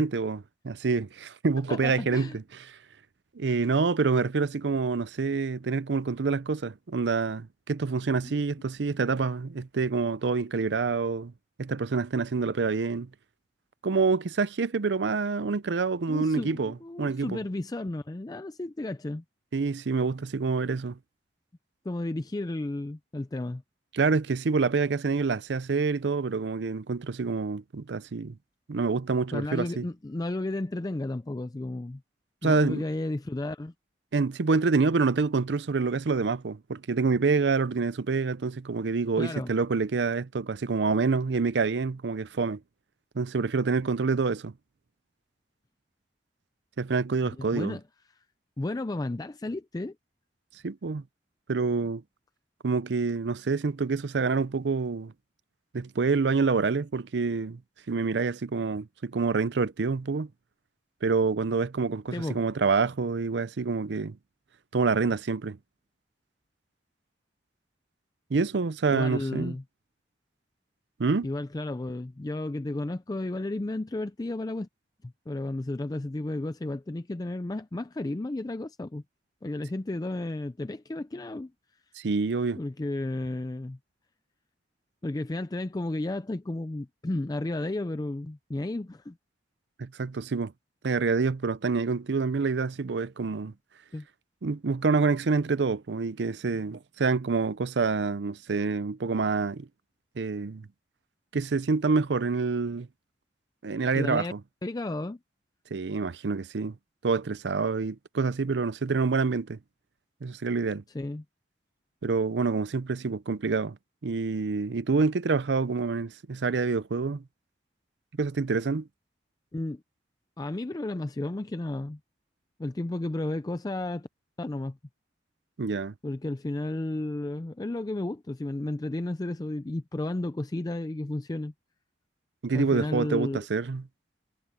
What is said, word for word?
po, así, busco pega de gerente. Eh, no, pero me refiero así como, no sé, tener como el control de las cosas. Onda, que esto funciona así, esto sí, esta etapa esté como todo bien calibrado, estas personas estén haciendo la pega bien. Como quizás jefe, pero más un encargado como de Un, un su- equipo, un un equipo. supervisor, ¿no? Ah, no, sí, te cacho. Sí, sí, me gusta así como ver eso. Como dirigir el, el tema. Claro, es que sí, por la pega que hacen ellos la sé hacer y todo, pero como que encuentro así como, puta, así, no me gusta mucho, Pero no prefiero algo que, así. no algo que te entretenga tampoco, así como. O No sea, algo que vaya a disfrutar. en, sí, pues entretenido, pero no tengo control sobre lo que hacen los demás, po, porque yo tengo mi pega, el otro tiene su pega, entonces como que digo, oye, si a este Claro. loco le queda esto así como más o menos, y a mí me queda bien, como que fome. Entonces prefiero tener control de todo eso. Si al final el código es código. Bueno, bueno para mandar saliste, ¿eh? Sí, pues, pero como que, no sé, siento que eso se va a ganar un poco después en los años laborales, porque si me miráis así como, soy como re introvertido un poco, pero cuando ves como con Sí, cosas así po. como trabajo y wey así, como que tomo la rienda siempre. Y eso, o sea, no sé. Igual, ¿Mm? igual, claro, pues yo que te conozco, igual eres medio introvertido para la cuestión. Pero cuando se trata de ese tipo de cosas, igual tenéis que tener más, más carisma que otra cosa, pues. Para que la gente te, tome- te pesque más que nada. Sí, obvio. Porque, porque al final te ven como que ya estáis como arriba de ellos, pero ni ahí. Exacto, sí, pues. Están arriba de ellos, pero están ahí contigo también. La idea, sí, pues, es como buscar una conexión entre todos, pues, y que se, sean como cosas, no sé, un poco más, eh, que se sientan mejor en el, en el área Que de también es trabajo. complicado, ¿eh? Sí, me imagino que sí. Todo estresado y cosas así, pero no sé, tener un buen ambiente. Eso sería lo ideal. Sí. Pero bueno, como siempre, sí, pues complicado. ¿Y, y tú en qué has trabajado como en es- esa área de videojuegos? ¿Qué cosas te interesan? Mm, A mí programación, más que nada. El tiempo que probé cosas, ta- nomás. Ya. Porque al final es lo que me gusta, si me, me entretiene hacer eso, y, y probando cositas y que funcionen. ¿Y qué Al tipo de juegos te gusta final, hacer?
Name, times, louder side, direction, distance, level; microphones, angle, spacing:
voice 1, 0.0-2.4 3.3-11.3 11.6-13.1 13.8-17.4 19.5-21.0 23.9-28.4 28.7-29.9 32.4-32.8 34.1-42.6 43.1-44.5 46.8-47.8 50.6-51.0 51.5-52.0 52.6-55.1 55.7-57.6 57.9-60.3 61.0-64.2 64.7-65.6 68.3-69.6 71.0-71.3 82.0-82.6 89.8-90.5 90.8-93.5 94.4-99.7 100.2-100.7 101.3-102.9 103.6-104.4 105.7-106.7 107.0-109.6 110.2-110.8 112.0-113.8 114.0-117.2 118.2-118.9 125.6-125.9 132.4-133.8, right 4 dB, 75° right, 0.6 m, -27 dB
voice 2, 1.7-2.4 8.2-8.4 16.1-19.2 21.8-23.6 29.3-32.0 32.4-33.7 39.2-39.5 47.2-47.8 48.2-48.3 48.6-50.0 62.1-62.4 68.9-69.6 71.2-74.7 75.0-79.0 79.4-81.5 82.6-83.8 85.0-89.2 93.9-94.1 103.9-104.3 104.6-105.2 110.9-111.2 119.5-119.8 120.4-122.0 122.6-124.1 124.4-124.8 126.0-131.5 132.5-133.5, left 2 dB, 20° left, 0.4 m, -33 dB
head